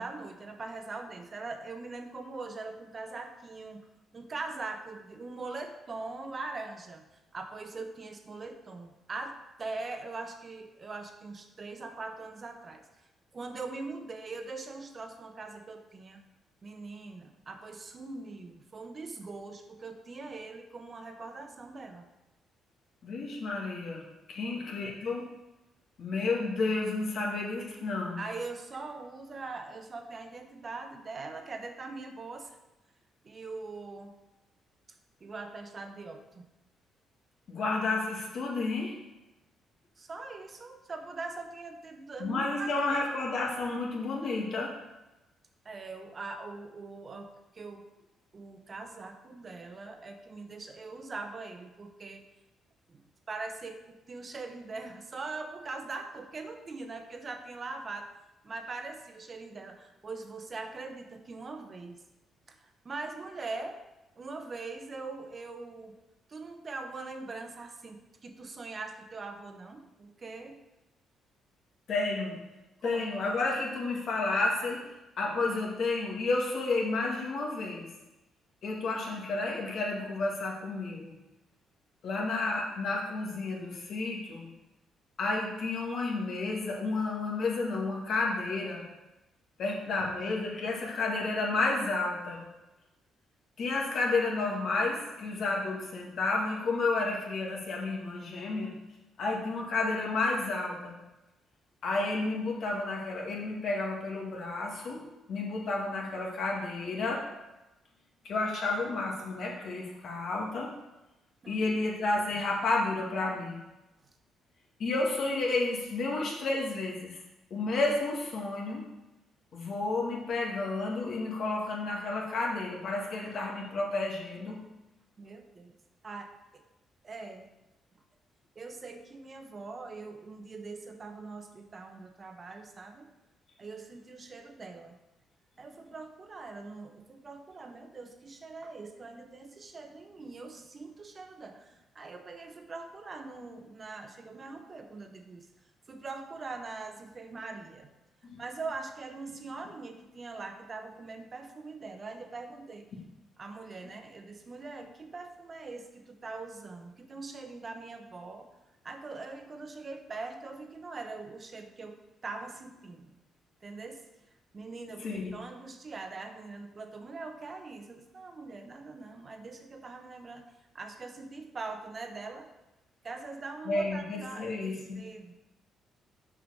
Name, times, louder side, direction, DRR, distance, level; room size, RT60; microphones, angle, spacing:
voice 1, 0.0-3.9 4.1-7.1 7.3-12.9 13.3-16.2 16.6-22.1 24.4-24.7 28.2-32.6 33.2-34.1 35.2-36.4 40.0-43.0 45.6-47.8 48.3-52.2 52.9-53.0 53.3-58.1 58.4-62.0 62.5-62.6 62.8-63.8 64.2-66.0 66.3-70.6 72.8-73.0 111.4-111.6 125.2-125.8 126.0-126.6 127.0-127.5 128.6-133.1 133.6-134.9 135.6-145.5 145.9-147.9 148.4-152.9 153.4-158.5 158.8-163.1 163.6-164.1 164.5-165.0 165.3-170.4 170.7-172.5 173.0-175.3, right 3 dB, 40° right, 6 dB, 1.0 m, -42 dB
voice 2, 23.0-24.0 24.3-25.3 26.0-28.2 37.5-39.0 42.2-44.7 71.9-72.4 72.8-74.8 75.2-77.9 78.6-81.1 82.0-84.5 85.2-88.8 89.6-92.4 93.6-98.7 99.2-101.0 101.8-105.0 105.3-107.3 108.2-110.7 111.5-113.6 114.8-117.2 117.5-118.8 119.5-124.6 148.2-148.4 165.0-165.3 173.7-175.0, left 3 dB, 65° left, -2 dB, 2.0 m, -31 dB
6.2 x 4.9 x 6.4 m, 0.98 s
cardioid pair, 90°, 0 cm